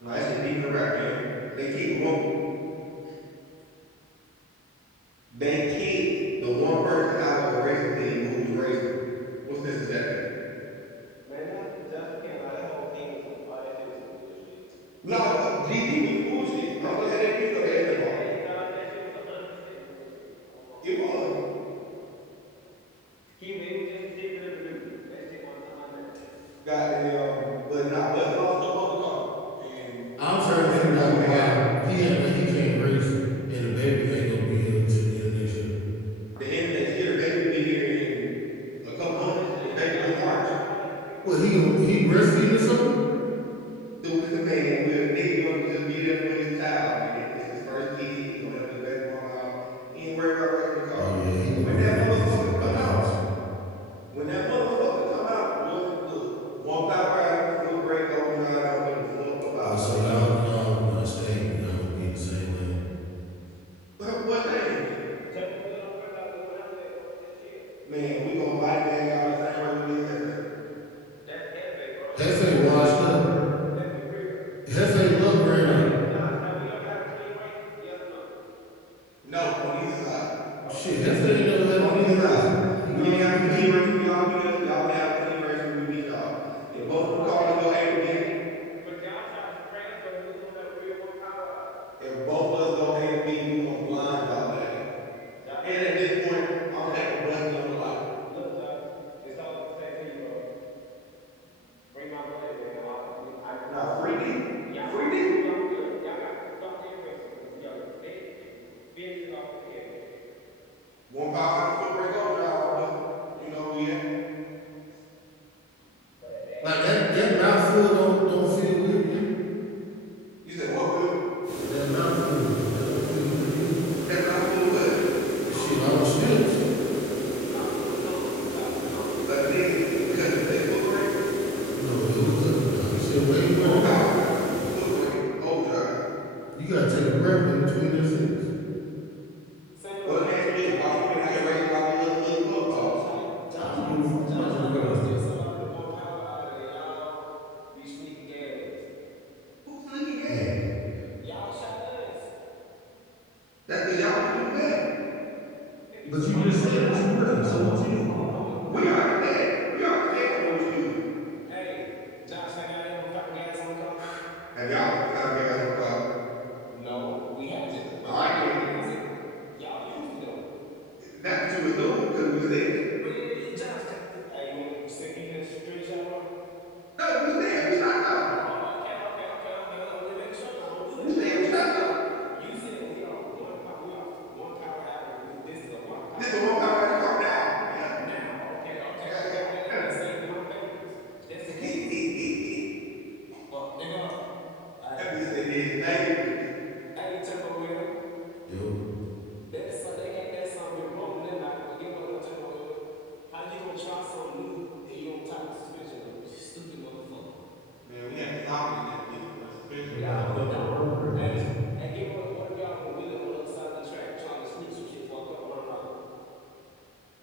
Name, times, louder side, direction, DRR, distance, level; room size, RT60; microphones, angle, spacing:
voice 1, 0.0-1.2 1.5-2.2 5.3-6.0 6.4-8.9 9.4-10.2 15.0-18.1 20.8-21.3 26.6-29.2 29.6-30.0 30.4-31.5 36.4-38.3 38.8-39.4 39.6-40.4 44.0-49.5 49.9-51.1 51.5-53.0 54.1-60.2 64.0-64.9 67.9-70.4 79.2-80.3 81.8-82.5 82.9-88.2 92.0-94.8 95.6-96.4 96.7-98.0 103.7-104.4 104.9-105.3 111.1-112.9 113.4-114.0 120.4-121.1 124.1-125.0 129.3-131.1 133.5-134.5 134.7-136.1 140.1-142.9 149.7-150.6 153.7-154.8 158.7-161.0 164.5-166.0 168.0-168.7 171.1-172.9 177.0-178.3 181.0-182.0 186.2-188.0 189.0-189.4 189.7-189.8 191.6-192.6 195.0-196.3 207.8-210.5, equal, 55° right, -11 dB, 0.6 m, -26 dB
voice 2, 11.2-14.6 16.8-17.2 17.7-20.8 23.4-26.1 39.1-41.6 65.1-67.7 71.2-72.2 72.5-74.4 75.6-78.3 80.6-81.0 86.7-88.4 88.7-91.7 95.0-95.7 96.8-97.1 98.3-98.8 99.2-100.4 101.9-104.2 104.7-110.2 113.3-113.5 116.2-117.2 119.1-119.3 125.5-125.8 127.5-129.5 134.6-134.7 139.8-140.4 140.6-141.8 142.6-147.2 147.7-148.8 151.2-152.3 155.9-157.1 157.4-159.3 160.1-160.7 161.4-161.9 162.2-164.0 166.7-169.0 169.5-170.4 173.0-176.2 177.4-177.7 178.3-181.9 182.3-187.2 188.0-191.8 193.5-194.2 194.8-195.5 196.9-197.9 199.5-202.8 203.3-207.4 210.0-210.9 211.1-211.5 211.8-215.9, equal, 25° left, -7 dB, 0.5 m, -36 dB
voice 3, 30.2-33.1 33.5-35.7 41.2-42.9 50.9-53.0 59.6-62.8 72.2-73.2 74.7-75.8 80.7-82.4 82.8-83.8 116.6-119.2 121.6-123.7 125.5-126.6 131.8-133.9 136.5-138.3 143.6-145.0 150.3-150.5 156.1-158.1 164.0-164.2 198.5-198.8 209.8-211.5, equal, 90° left, -7 dB, 0.6 m, -23 dB
sound 1, 121.4-135.2, equal, 20° right, 0.9 m, -30 dB
2.6 x 2.2 x 3.1 m, 2.8 s
head